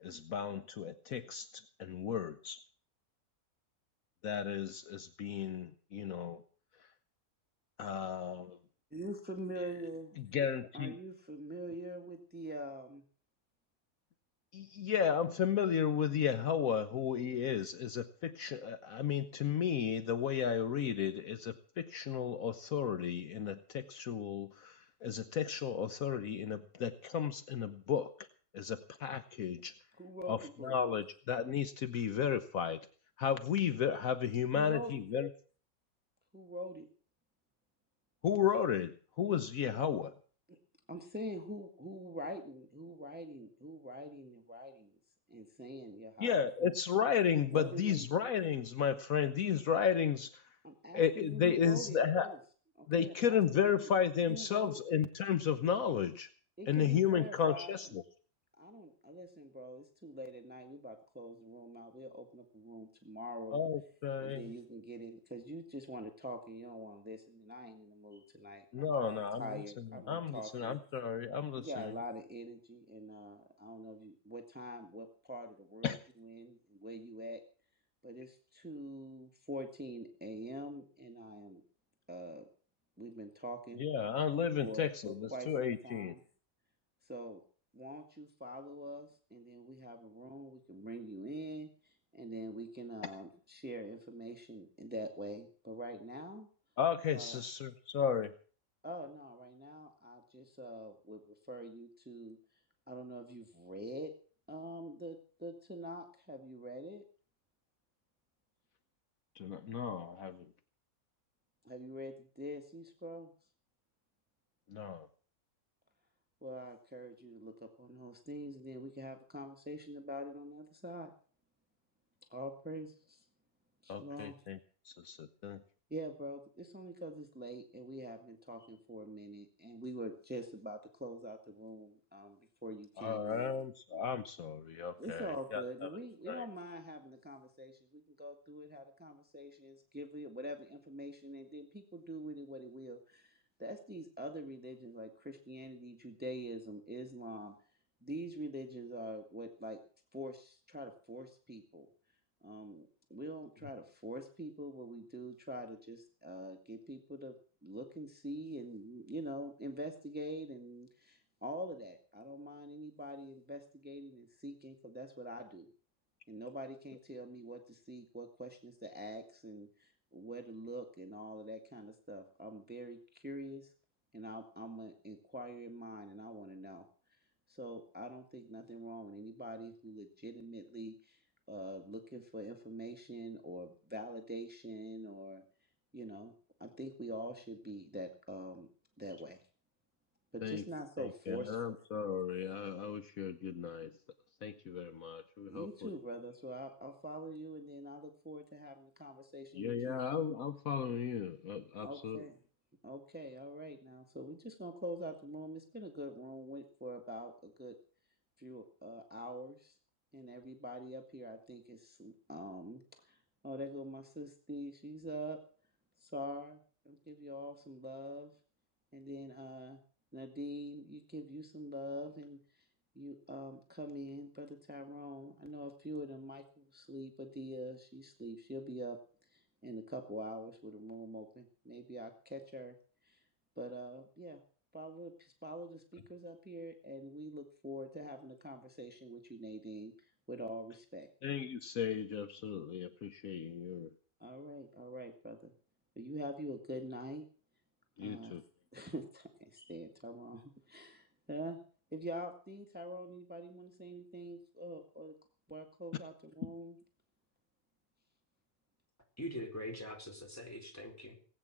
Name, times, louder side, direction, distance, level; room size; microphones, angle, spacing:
voice 1, 0.0-2.6 4.2-6.4 7.8-8.6 10.2-10.9 14.5-28.1 28.5-29.7 30.3-32.8 33.2-35.3 38.2-40.1 46.2-50.4 50.9-52.4 52.9-56.3 56.7-58.0 63.5-64.5 68.7-69.6 70.1-71.9 75.8-76.0 83.8-86.1 96.8-98.3 109.4-110.5 114.7-115.1 123.9-124.6 124.8-125.6 133.0-135.9 136.3-136.5 190.4-190.6 191.0-193.9 194.4-196.0 199.5-202.2 241.2-243.9 248.0-248.4 256.4-256.5, left 8 dB, 70° left, 1.3 m, -34 dB
voice 2, 8.9-10.2 10.7-13.0 30.0-30.8 34.5-34.9 36.3-36.9 40.5-40.6 40.9-45.0 45.3-46.7 47.5-48.1 50.6-52.4 52.8-53.9 54.3-54.8 56.6-57.7 58.6-63.6 64.2-70.8 71.6-77.4 78.0-81.6 82.1-82.4 83.0-83.9 84.6-86.2 87.0-87.4 87.7-96.5 97.1-97.4 98.8-102.4 102.9-104.1 104.5-107.0 111.6-113.3 116.4-121.1 122.3-123.2 123.8-124.4 125.9-133.5 135.0-147.6 148.0-149.8 150.1-151.9 152.4-157.3 157.6-165.7 166.3-173.7 174.1-176.8 177.5-181.2 181.5-185.4 185.9-186.3 186.6-188.7 189.0-189.4 190.3-191.8 195.5-200.0 201.8-202.4 202.8-207.8 208.4-209.8 210.1-213.2 213.4-215.4 216.0-216.6 216.9-218.3 218.9-219.8 220.1-222.4 223.0-229.0 229.3-232.7 233.0-233.2 233.6-234.4 234.7-241.1 244.2-245.5 246.0-247.2 248.0-248.4 248.7-251.6 251.9-255.1 255.5-256.8, equal, 5° right, 1.9 m, -45 dB
voice 3, 259.2-261.1, left 1 dB, 10° left, 4.5 m, -43 dB
19.0 x 9.2 x 7.3 m
omnidirectional pair, 1.5 m